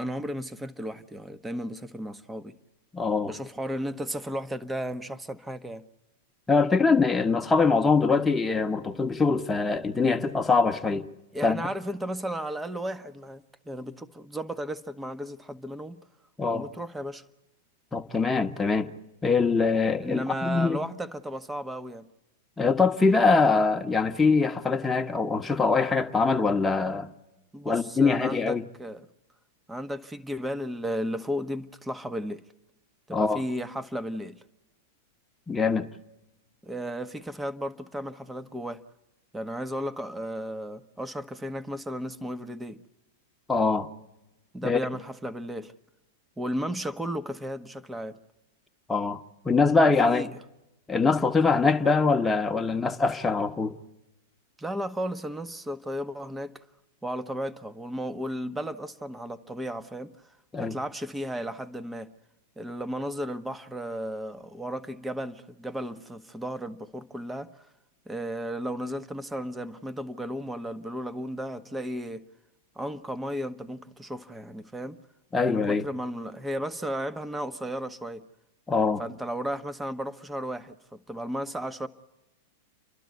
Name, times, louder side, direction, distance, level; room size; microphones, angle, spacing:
voice 1, 0.0-2.5 3.3-5.8 11.3-16.0 16.5-17.2 20.0-22.1 27.5-29.1 29.7-32.4 33.1-34.4 36.6-38.8 39.3-42.8 44.5-45.7 46.4-48.2 50.0-50.4 54.6-56.5 57.0-60.1 60.6-62.1 62.6-67.7 68.1-72.2 72.7-75.0 75.5-78.2 79.0-81.9, equal, 10° right, 1.0 m, -34 dB
voice 2, 2.9-3.3 6.5-11.0 11.4-11.6 16.4-16.7 17.9-18.9 19.2-20.8 22.6-27.1 27.6-28.6 33.1-33.4 35.5-35.9 43.5-43.9 44.6-44.8 48.9-50.3 50.9-53.7 60.5-60.8 75.3-75.8 78.7-79.0, left 4 dB, 10° left, 1.2 m, -23 dB
30.0 x 12.5 x 9.4 m
hypercardioid pair, 105°, 0 cm